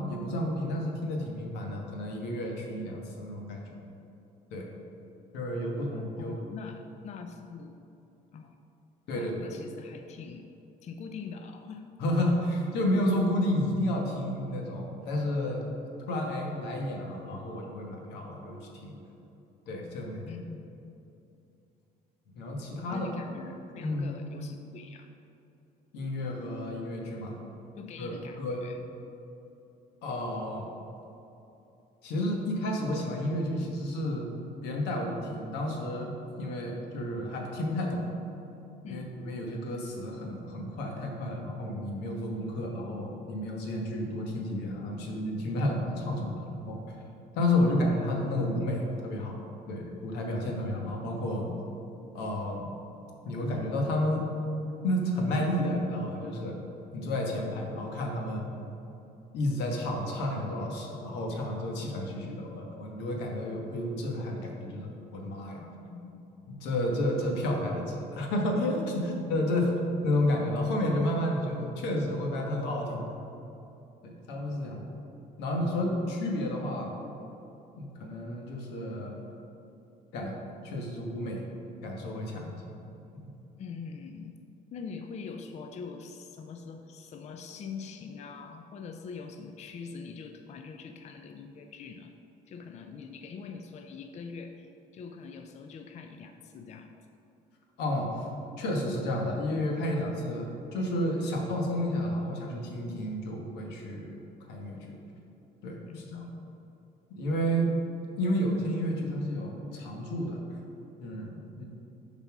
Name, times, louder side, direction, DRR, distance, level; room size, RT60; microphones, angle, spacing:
voice 1, 0.0-3.8 4.5-4.7 5.3-6.3 9.1-9.5 12.0-15.6 16.1-19.0 19.7-20.4 22.3-23.1 23.8-24.1 25.9-27.3 28.0-28.6 30.0-30.7 32.0-34.3 34.6-38.1 38.9-47.0 47.3-49.4 49.7-51.5 52.1-52.7 53.2-54.3 54.8-56.6 56.9-58.4 59.3-65.6 66.6-69.7 70.0-73.1 74.0-74.9 75.4-77.0 77.8-79.2 80.1-80.4 80.6-81.5 81.8-82.7 83.1-83.2 97.8-98.3 98.6-104.2 104.5-105.0 105.6-106.1 107.1-107.7 108.2-110.4 111.0-111.3 111.6-111.7, left 1 dB, 90° left, 1 dB, 1.3 m, -31 dB
voice 2, 6.2-7.8 8.3-8.6 9.1-10.4 10.8-11.8 20.2-20.9 22.9-25.1 27.8-28.8 38.8-39.1 51.4-51.6 65.6-66.3 69.1-69.2 83.6-84.4 84.7-92.1 92.5-96.9 105.9-106.5, left 5 dB, 40° left, 6 dB, 0.4 m, -43 dB
7.1 x 4.1 x 5.9 m, 2.8 s
cardioid pair, 110°, 17 cm